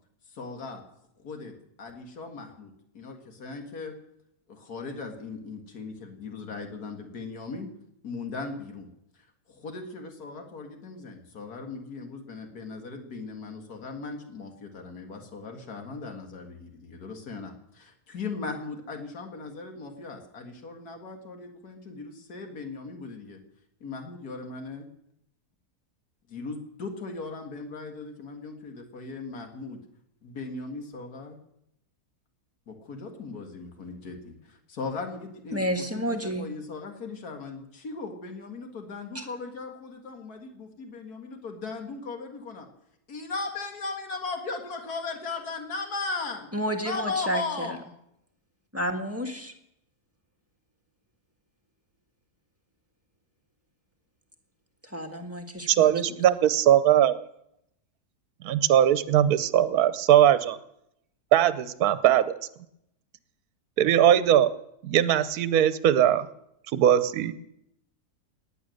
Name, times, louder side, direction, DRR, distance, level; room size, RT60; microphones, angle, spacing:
voice 1, 0.3-0.8 1.2-1.5 1.8-3.9 4.5-7.7 8.0-8.9 9.5-23.4 23.8-24.9 26.3-29.8 30.2-31.4 32.7-42.7 43.1-46.5 46.8-47.8, left 4 dB, 70° left, 4 dB, 2.4 m, -38 dB
voice 2, 35.5-36.5 39.1-39.2 46.5-47.8 48.7-49.5 54.8-56.0, equal, 10° right, 4 dB, 1.5 m, -31 dB
voice 3, 55.7-57.2 58.4-60.6 61.3-62.3 63.8-64.5 64.8-66.3 66.7-67.3, right 11 dB, 75° right, 14 dB, 1.3 m, -20 dB
18.5 x 10.0 x 6.5 m, 0.77 s
omnidirectional pair, 1.7 m